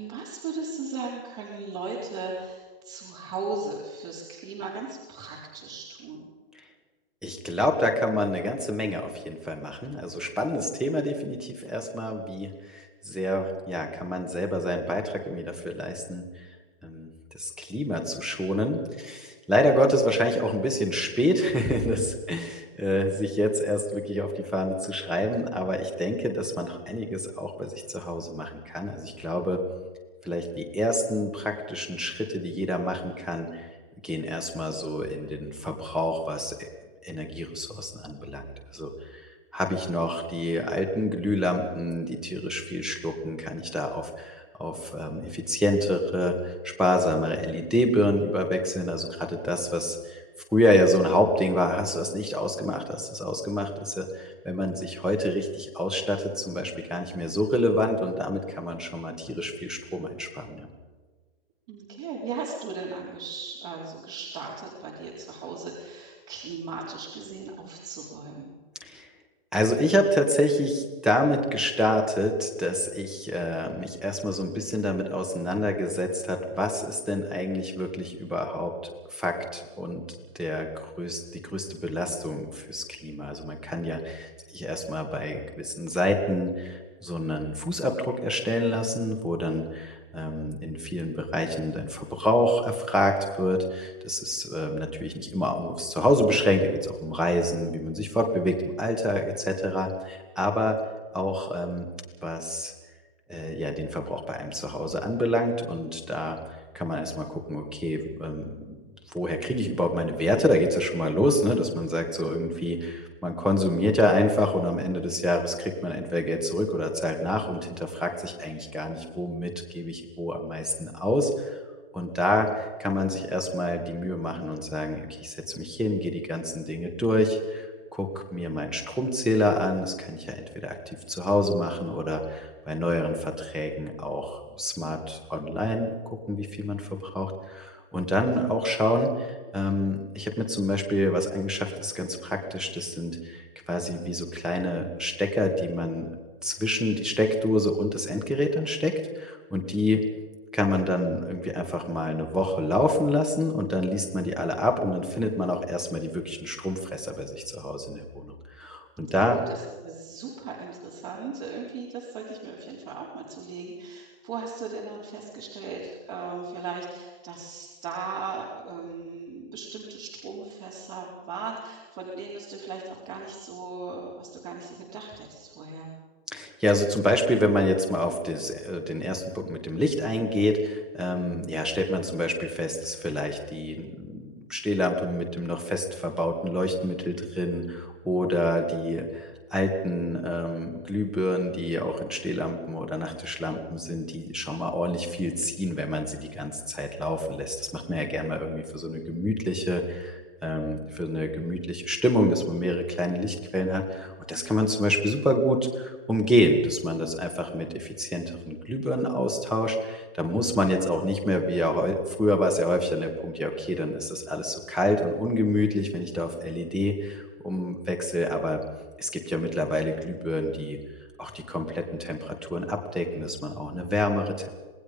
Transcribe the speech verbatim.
Was würdest du sagen, können Leute zu Hause fürs Klima ganz praktisch tun? Ich glaube, da kann man eine ganze Menge auf jeden Fall machen. Also, spannendes Thema definitiv erstmal. Wie sehr, ja, kann man selber seinen Beitrag irgendwie dafür leisten, ähm, das Klima zu schonen? Leider Gottes wahrscheinlich auch ein bisschen spät, das, äh, sich jetzt erst wirklich auf die Fahne zu schreiben, aber ich denke, dass man noch einiges auch bei sich zu Hause machen kann. Also, ich glaube, vielleicht die ersten praktischen Schritte, die jeder machen kann, gehen erstmal so in den Verbrauch, was E Energieressourcen anbelangt. Also, habe ich noch die alten Glühlampen, die tierisch viel schlucken? Kann ich da auf auf, ähm, effizientere, sparsamere L E D-Birnen überwechseln? Also, gerade das, was früher ja so ein Hauptding war: „Hast du das Licht ausgemacht? Hast du das ausgemacht?“ Ist ja, wenn man sich heute richtig ausstattet, zum Beispiel gar nicht mehr so relevant, und damit kann man schon mal tierisch viel Strom einsparen, ja. Okay, wie hast du denn angesch also gestartet, bei dir zu Hause klimatisch gesehen aufzuräumen? Also, ich habe tatsächlich damit gestartet, dass ich, äh, mich erst mal so ein bisschen damit auseinandergesetzt hat, was ist denn eigentlich wirklich überhaupt Fakt und der größ die größte Belastung fürs Klima? Also, man kann ja sich erst mal bei gewissen Seiten so einen Fußabdruck erstellen lassen, wo dann, ähm, in vielen Bereichen dein Verbrauch erfragt wird. Das ist, ähm, natürlich nicht immer aufs Zuhause beschränkt, da geht es auch um Reisen, wie man sich fortbewegt im Alltag et cetera, aber auch, ähm, was, äh, ja, den Verbrauch bei einem zu Hause anbelangt. Und da kann man erst mal gucken, okay, ähm, woher kriege ich überhaupt meine Werte? Da geht es ja schon mal los, ne, dass man sagt so irgendwie, man konsumiert ja einfach und am Ende des Jahres kriegt man entweder Geld zurück oder zahlt nach und hinterfragt sich eigentlich gar nicht, womit gebe ich wo am meisten aus. Und da kann man sich erst mal die Mühe machen und sagen: „Okay, ich setze mich hin, gehe die ganzen Dinge durch, gucke mir meinen Stromzähler an.“ Das kann ich ja entweder aktiv zu Hause machen oder bei neueren Verträgen auch smart online gucken, wie viel man verbraucht. Und dann auch schauen, ähm, ich habe mir zum Beispiel was angeschafft, das ist ganz praktisch. Das sind quasi wie so kleine Stecker, die man zwischen die Steckdose und das Endgerät dann steckt. Und die kann man dann irgendwie einfach mal eine Woche laufen lassen und dann liest man die alle ab und dann findet man auch erst mal die wirklichen Stromfresser bei sich zu Hause in der Wohnung. Und Oh, da das ist super interessant. Irgendwie, das sollte ich mir auf jeden Fall auch mal zulegen. Wo hast du denn dann festgestellt, ähm, vielleicht, dass da, ähm, bestimmte Stromfässer waren, von denen es dir vielleicht auch gar nicht so was du gar nicht so gedacht hättest vorher? Ja, also zum Beispiel, wenn man jetzt mal auf das, äh, den ersten Punkt mit dem Licht eingeht, ähm, ja, stellt man zum Beispiel fest, dass vielleicht die Stehlampe mit dem noch fest verbauten Leuchtmittel drin oder die alten ähm, Glühbirnen, die auch in Stehlampen oder Nachttischlampen sind, die schon mal ordentlich viel ziehen, wenn man sie die ganze Zeit laufen lässt. Das macht man ja gerne mal irgendwie für so eine gemütliche ähm, für eine gemütliche Stimmung, dass man mehrere kleine Lichtquellen hat. Und das kann man zum Beispiel super gut umgehen, dass man das einfach mit effizienteren Glühbirnen austauscht. Da muss man jetzt auch nicht mehr, wie ja heu früher war es ja häufig dann der Punkt, ja okay, dann ist das alles so kalt und ungemütlich, wenn ich da auf L E D umwechsle. Aber es gibt ja mittlerweile Glühbirnen, die auch die kompletten Temperaturen abdecken, dass man auch eine wärmere Te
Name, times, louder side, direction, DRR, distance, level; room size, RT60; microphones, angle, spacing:
voice 1, 0.0-6.3 61.7-68.5 159.2-175.9, right 4 dB, 35° right, -4 dB, 4.6 m, -37 dB
voice 2, 7.2-16.4 16.8-17.1 17.4-29.6 30.2-33.7 34.0-36.7 37.0-39.2 39.5-50.2 50.5-60.7 68.8-69.1 69.5-78.7 79.1-80.0 80.3-80.7 81.0-100.8 101.1-101.9 102.2-102.7 103.3-106.4 106.7-108.8 109.1-121.5 121.9-127.7 127.9-130.8 131.1-136.0 136.3-146.1 146.4-150.0 150.5-159.4 176.3-218.6 219.0-220.8 221.2-224.5, left 1 dB, ahead, 4 dB, 2.1 m, -27 dB
27.5 x 18.5 x 5.4 m, 1.4 s
hypercardioid pair, 150°, 31 cm